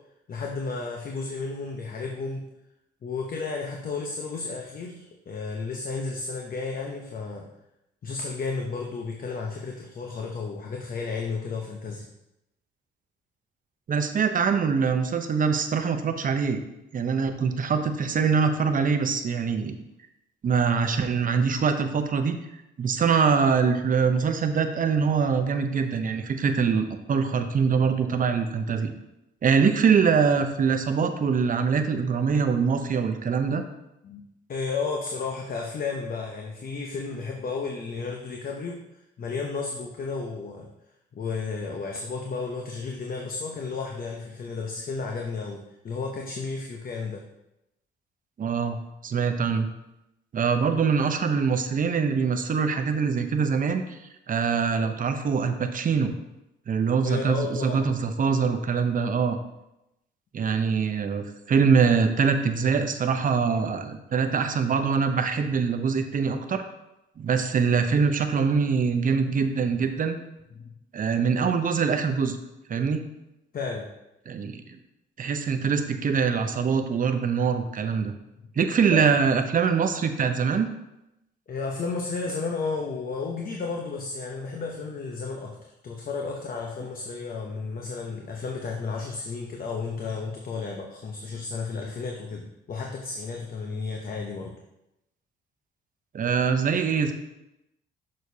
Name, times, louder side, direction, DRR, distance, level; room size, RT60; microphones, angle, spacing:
voice 1, 0.3-2.5 3.0-7.5 8.0-12.1 34.0-34.2 34.5-38.8 39.2-40.7 41.1-47.2 57.0-57.9 70.5-70.7 73.5-73.9 78.8-79.1 81.5-85.6 85.8-94.5, left 4 dB, 45° left, 1 dB, 0.9 m, -33 dB
voice 2, 13.9-16.6 16.9-19.8 20.4-22.4 22.8-28.9 29.4-33.6 48.4-48.8 49.0-49.7 50.3-53.8 54.3-56.1 56.7-59.4 60.3-66.6 67.2-70.1 70.9-72.4 72.7-73.0 74.3-74.6 75.2-78.1 78.6-80.7 96.1-97.1, right 5 dB, 45° right, 7 dB, 0.8 m, -23 dB
6.4 x 6.4 x 2.8 m, 0.89 s
cardioid pair, 90°, 20 cm